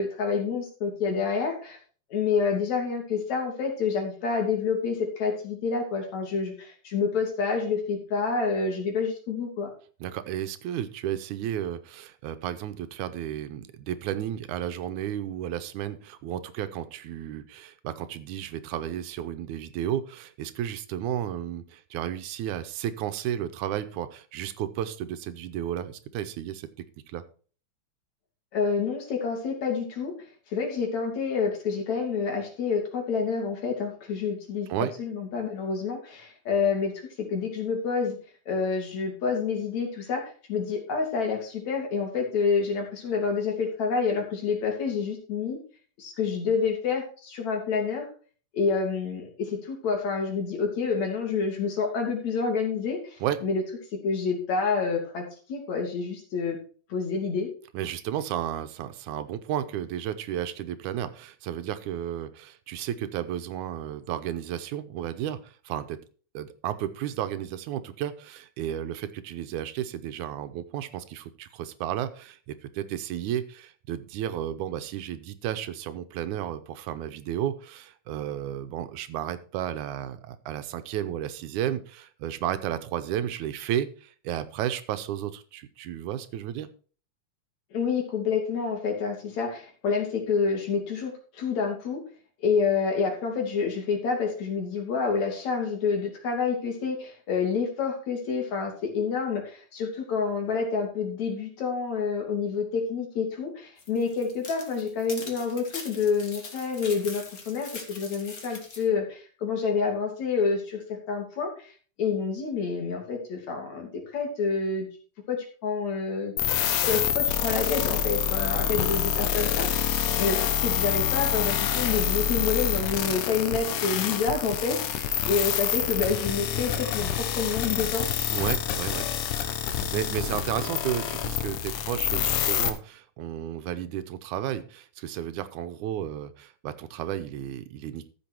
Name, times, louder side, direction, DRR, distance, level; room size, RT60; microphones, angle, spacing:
voice 1, 0.0-1.8 2.1-9.7 28.5-30.1 30.5-34.7 35.0-36.9 37.2-38.2 38.5-45.6 46.0-48.1 48.5-53.6 53.9-56.6 56.9-57.5 87.7-92.0 92.4-111.7 112.0-114.9 115.3-116.3 116.9-119.9 120.2-128.1, left 5 dB, 65° left, 2 dB, 3.8 m, -28 dB
voice 2, 10.0-27.2 34.7-34.9 53.2-53.4 57.7-66.0 66.3-86.7 118.7-118.9 128.3-129.1 129.9-138.1, right 11 dB, 85° right, 11 dB, 2.2 m, -33 dB
sound 1, 103.8-108.9, left 4 dB, 35° left, 1.8 m, -42 dB
sound 2, 116.4-132.7, left 9 dB, 80° left, 2.4 m, -27 dB
14.0 x 6.1 x 4.4 m, 0.40 s
omnidirectional pair, 3.4 m